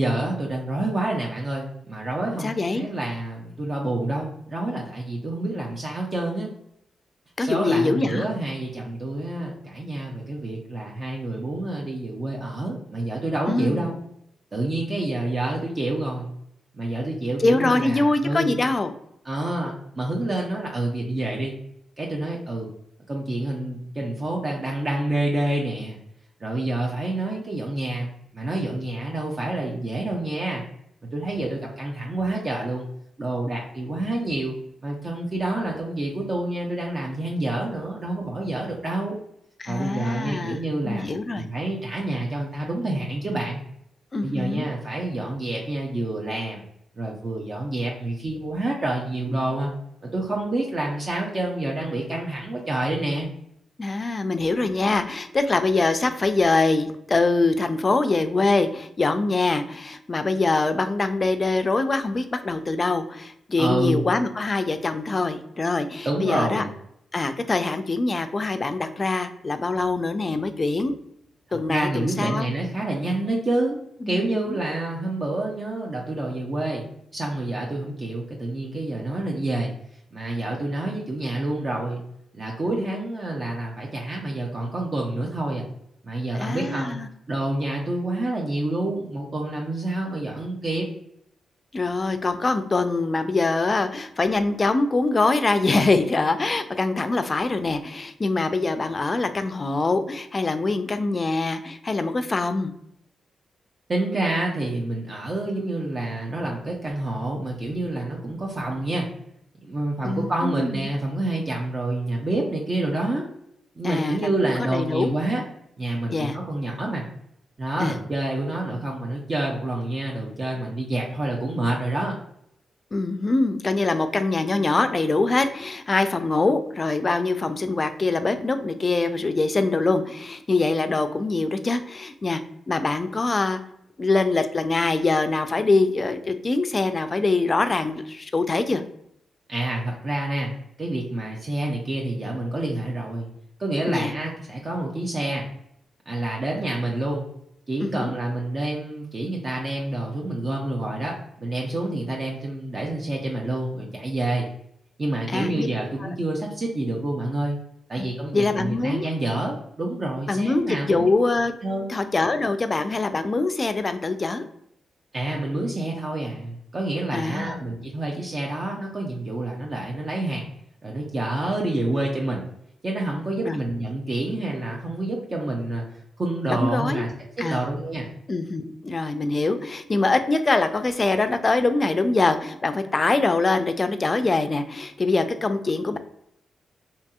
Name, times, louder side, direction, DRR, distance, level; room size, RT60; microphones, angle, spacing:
voice 1, 0.0-6.5 7.4-14.0 14.5-16.3 16.7-18.6 19.2-21.5 22.0-22.7 23.1-26.0 26.4-30.6 31.0-32.9 33.2-34.6 34.8-39.2 39.7-41.1 41.4-43.6 44.2-46.7 47.0-49.7 50.0-53.3 63.6-64.1 66.0-66.7 71.5-73.8 74.1-76.8 77.1-79.7 80.1-82.0 82.3-85.7 86.0-87.0 87.3-90.8 103.9-109.1 109.6-113.2 113.8-115.4 115.8-117.0 117.6-122.1 139.5-140.5 140.8-143.3 143.6-145.5 146.1-147.3 147.7-154.5 155.0-157.6 157.9-161.1 161.6-161.9 165.1-170.5 170.8-172.4 172.8-175.8 176.2-177.1 177.4-178.1, right 2 dB, 45° right, -1 dB, 0.5 m, -28 dB
voice 2, 2.4-2.8 7.4-8.3 13.5-13.9 17.4-18.9 39.6-41.5 44.1-44.7 53.8-66.6 67.1-71.0 71.5-72.5 74.0-74.6 86.3-87.1 91.7-102.7 110.0-110.9 113.8-114.3 114.6-115.1 116.1-116.4 117.8-117.9 122.9-133.6 134.0-138.8 143.9-144.1 147.8-148.1 155.3-155.7 156.0-156.1 158.0-158.1 158.3-159.0 160.3-161.5 161.9-164.4 167.1-167.6 173.4-173.6 176.5-177.0 177.4-177.6 178.3-186.0, left 3 dB, 40° left, 9 dB, 0.3 m, -24 dB
2.8 x 2.6 x 2.3 m, 0.74 s
cardioid pair, 60°, 0 cm